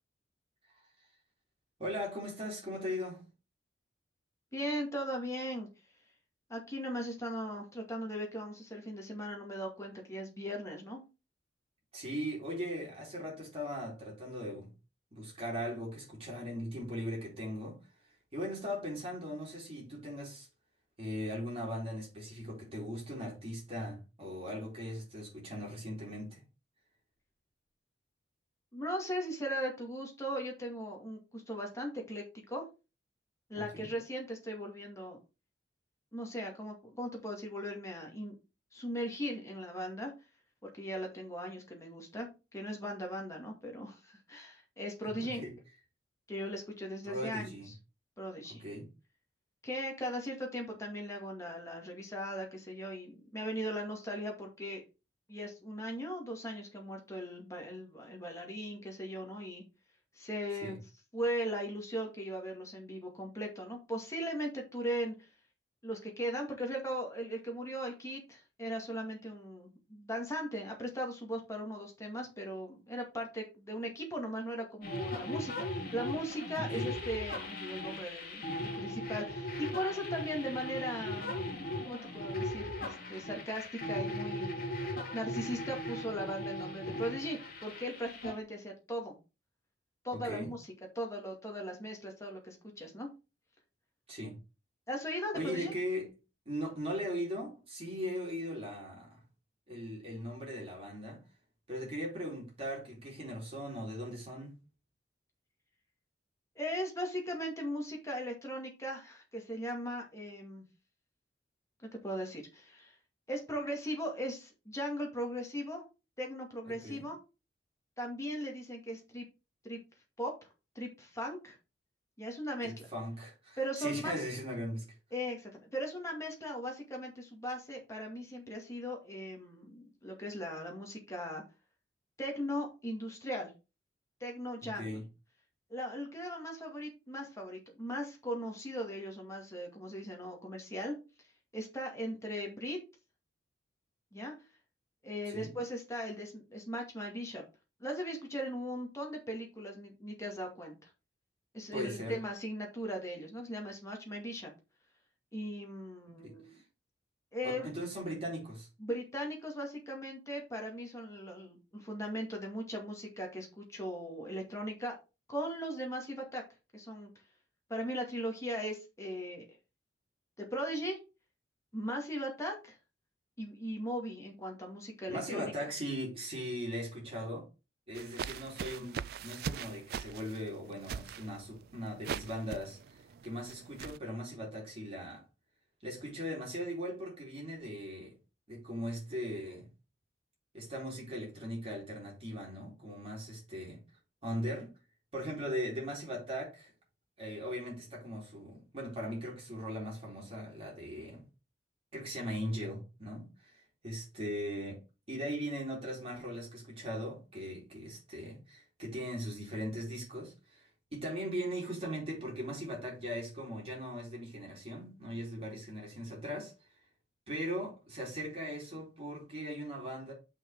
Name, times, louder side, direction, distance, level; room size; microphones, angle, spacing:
voice 1, 1.8-3.3 11.9-14.7 15.1-17.8 18.3-20.5 21.0-26.4 33.5-33.9 45.2-45.5 47.0-47.7 48.6-48.9 60.6-60.8 76.6-76.9 90.1-90.5 94.1-94.4 95.3-96.1 96.5-99.2 99.7-101.2 101.7-104.5 116.7-117.1 122.6-125.0 134.7-135.0 145.3-145.5 151.7-152.2 156.1-156.6 157.4-158.7 175.1-177.5 177.9-185.2 185.8-188.1 188.5-189.7 190.5-193.8 194.2-194.7 195.1-196.7 197.2-201.2 201.9-204.8 205.1-216.5 217.3-220.1, equal, 35° right, 4.3 m, -39 dB
voice 2, 4.5-5.7 6.5-11.0 28.7-32.7 33.5-35.2 36.1-38.3 38.7-40.1 40.6-45.4 46.3-47.7 48.2-48.6 49.6-54.8 55.3-59.6 60.2-60.8 61.1-65.1 65.8-84.6 85.1-89.2 90.0-93.1 94.9-95.7 106.6-110.6 112.0-112.9 113.3-115.8 116.2-117.2 118.0-119.3 119.6-119.8 120.2-120.5 120.8-121.6 122.2-122.9 123.6-124.2 125.1-131.4 132.2-133.5 134.2-135.0 135.7-141.0 141.5-142.8 144.1-144.3 145.0-147.4 147.8-150.9 151.5-154.5 155.3-156.5 157.3-157.7 158.8-164.9 165.3-166.4 166.7-167.1 167.7-169.4 170.4-171.0 171.7-172.8 173.4-175.7, equal, 15° left, 2.2 m, -38 dB
sound 1, 74.8-88.3, left 1 dB, 55° left, 2.5 m, -38 dB
sound 2, 177.9-184.0, right 7 dB, 55° right, 0.3 m, -41 dB
6.4 x 5.8 x 4.7 m
head